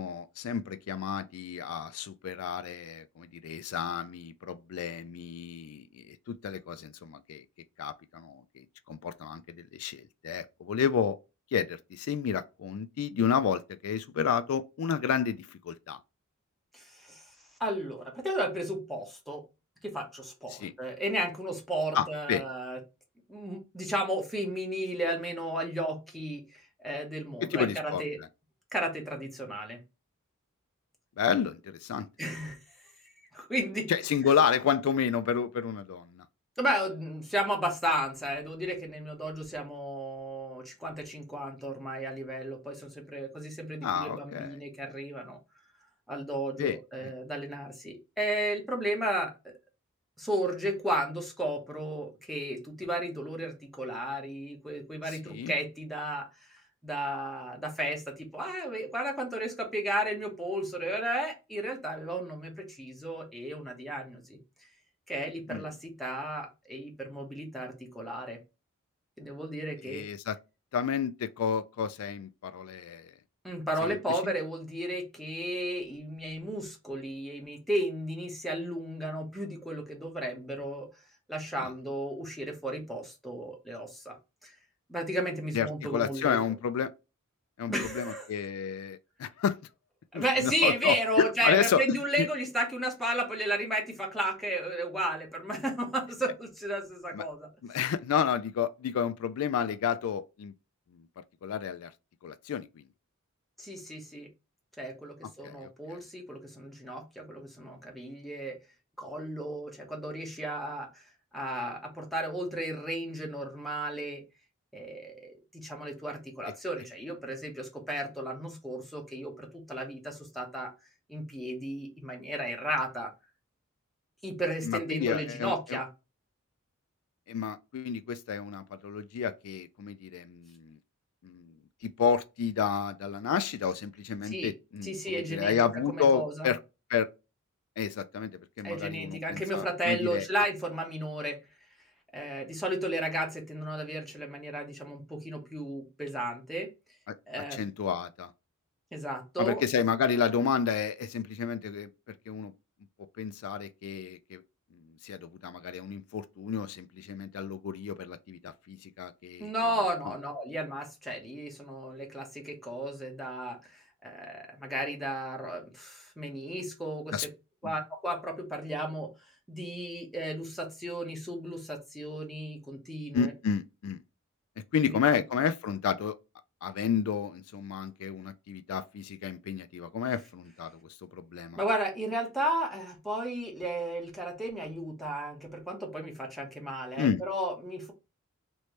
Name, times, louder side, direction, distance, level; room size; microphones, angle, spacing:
voice 1, 0.0-7.4 7.8-11.2 11.5-16.0 20.5-20.7 21.9-22.4 27.4-28.3 31.2-32.1 33.9-36.2 43.8-44.6 46.6-47.1 55.1-55.5 65.5-65.7 69.8-70.4 70.7-73.1 73.8-74.2 81.6-81.7 85.5-86.9 87.6-89.6 90.1-91.8 92.2-92.3 97.1-97.2 97.6-100.5 101.4-101.9 102.2-102.8 105.4-106.0 124.6-125.8 127.3-130.8 131.2-131.5 131.8-136.6 136.9-137.1 137.8-138.3 138.6-140.5 147.5-148.3 149.4-151.9 152.3-152.5 153.2-154.4 155.0-159.5 167.1-167.3 167.6-167.7 173.1-174.0 174.7-176.2 176.6-180.7 181.1-181.6 187.0-187.2, left 7 dB, 80° left, 0.3 m, -31 dB
voice 2, 16.7-17.2 17.6-19.4 19.8-22.8 23.3-28.2 28.7-29.8 32.2-32.6 33.2-33.9 36.6-45.4 46.1-49.5 50.2-64.4 65.1-68.4 69.2-70.0 73.4-80.9 81.3-84.2 84.4-84.5 84.9-86.4 87.7-88.3 90.1-97.5 103.6-104.3 104.8-108.6 109.0-110.9 111.3-114.2 114.7-120.7 121.1-123.1 124.2-125.9 134.3-134.5 134.8-135.6 135.9-136.5 138.6-141.4 142.1-146.7 147.3-147.6 148.9-149.6 159.4-163.7 164.0-167.2 167.6-169.1 169.5-173.3 174.8-175.2 181.6-187.9, right 1 dB, ahead, 1.0 m, -34 dB
3.2 x 2.6 x 3.0 m
head